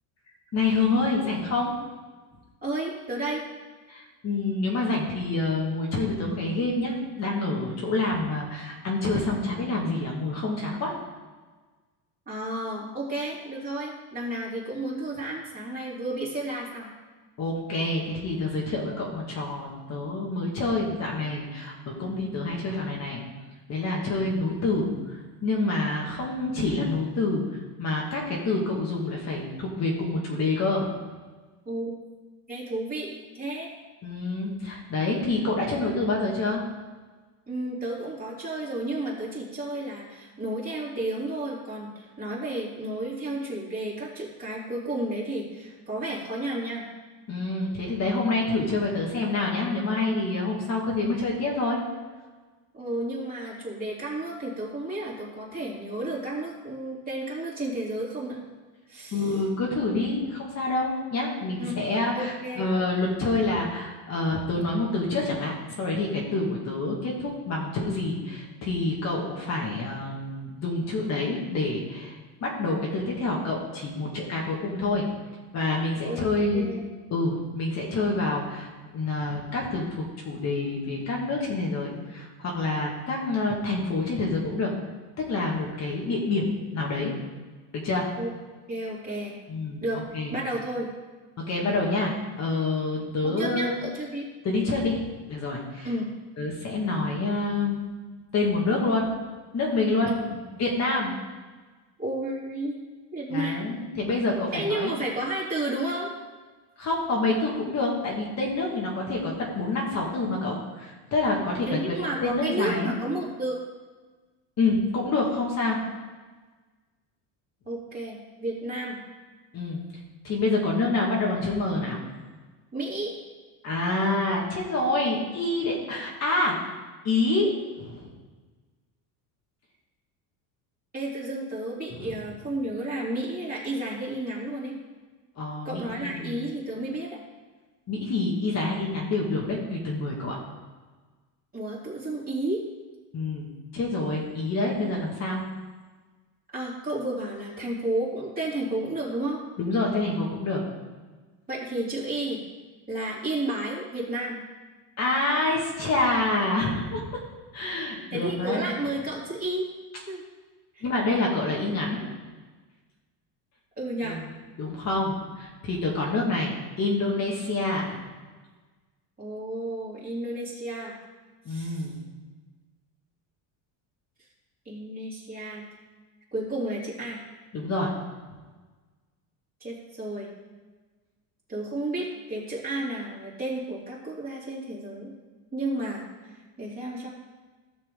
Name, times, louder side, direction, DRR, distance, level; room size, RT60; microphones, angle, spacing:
voice 1, 0.5-1.8 3.9-10.9 17.4-21.7 22.0-23.2 23.7-27.4 27.8-30.9 34.0-36.6 47.3-51.8 59.1-72.2 72.4-75.1 75.5-76.7 77.1-84.7 85.2-86.4 86.7-87.1 87.7-88.1 89.5-90.3 91.4-93.8 94.4-95.0 95.3-95.9 96.4-97.9 98.3-99.0 99.5-100.1 100.6-101.1 103.3-104.9 106.8-111.9 112.2-113.0 114.6-115.8 119.5-119.8 120.2-122.0 123.6-126.5 127.0-128.1 131.9-132.1 135.4-136.5 137.9-140.4 143.1-145.4 149.6-150.6 155.0-157.0 157.5-158.6 160.8-162.0 164.0-164.2 164.6-167.9 171.5-172.0 177.5-177.9, left 2 dB, 35° left, -2 dB, 2.2 m, -27 dB
voice 2, 2.6-3.4 12.3-16.9 31.6-31.9 32.5-33.7 37.5-46.9 52.7-58.4 58.9-59.3 61.6-62.6 76.1-76.2 76.5-76.8 88.2-88.3 88.7-89.3 89.8-90.0 90.3-90.9 93.2-94.3 95.8-96.1 100.0-100.3 102.0-102.8 103.1-103.6 104.5-106.1 111.7-113.6 117.7-119.0 122.7-123.2 130.9-134.8 135.6-137.2 141.5-142.6 146.5-149.4 151.5-152.4 152.9-154.4 158.1-159.7 160.1-160.2 160.7-160.8 163.8-164.2 169.2-170.9 171.5-171.8 174.6-175.6 176.3-177.2 179.6-180.3 181.5-185.1 185.5-186.1 186.6-187.1, right 1 dB, 20° right, -5 dB, 3.4 m, -32 dB
15.0 x 6.7 x 3.9 m, 1.3 s
supercardioid pair, 125°, 44 cm